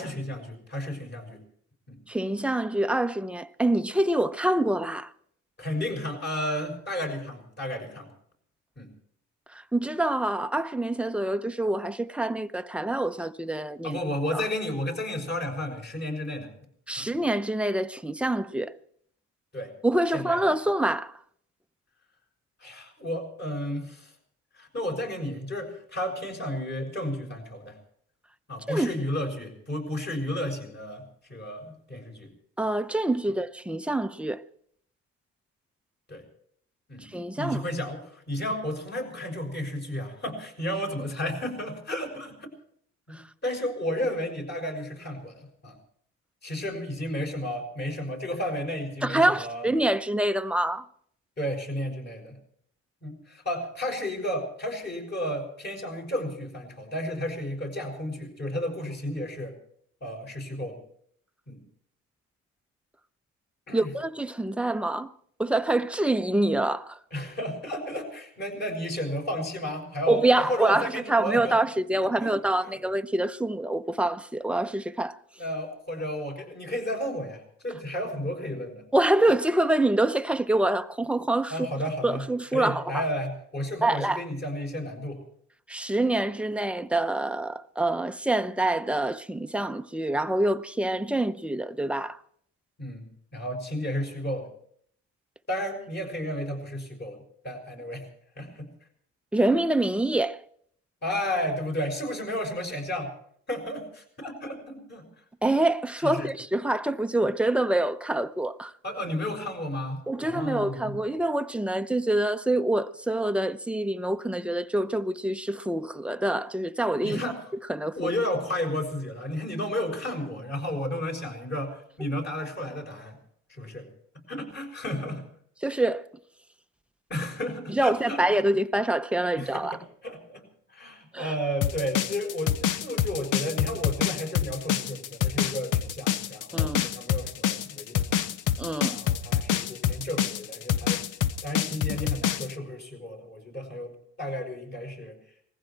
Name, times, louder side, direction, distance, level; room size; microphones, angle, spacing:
voice 1, 0.0-1.4 1.9-2.0 5.6-8.1 8.8-8.9 13.8-16.5 17.0-17.1 19.5-19.7 20.1-20.4 22.6-24.1 24.5-27.8 28.5-32.3 36.1-36.2 36.9-37.1 37.4-42.5 43.1-43.2 43.4-45.8 46.4-49.7 51.4-52.4 53.0-59.6 60.0-60.8 61.5-61.6 63.7-63.9 67.1-71.6 72.2-72.3 72.6-72.8 75.4-78.8 81.5-82.2 82.5-85.2 92.8-94.5 95.5-98.1 98.4-98.7 101.0-103.1 103.5-105.0 106.0-106.3 108.8-111.0 117.0-117.5 118.0-123.2 123.5-123.9 124.3-125.2 127.1-128.2 129.3-138.3 138.9-141.0 141.4-143.9 144.2-145.2, left 1 dB, 35° left, 6.3 m, -32 dB
voice 2, 2.1-5.1 9.7-14.0 14.3-14.4 16.9-18.7 19.8-21.1 28.7-28.9 32.6-34.4 37.1-37.6 49.0-50.9 63.7-65.1 65.4-67.0 70.1-75.2 78.9-81.5 82.0-83.0 83.8-84.2 85.7-92.2 99.3-100.4 105.4-108.7 110.1-117.2 117.7-118.1 125.6-126.0 127.7-129.8 131.1-131.3 136.5-136.9 138.6-139.0, right 1 dB, 5° right, 0.7 m, -26 dB
sound 1, 131.6-142.5, left 10 dB, 85° left, 0.8 m, -26 dB
20.5 x 15.0 x 4.6 m
cardioid pair, 90°, 30 cm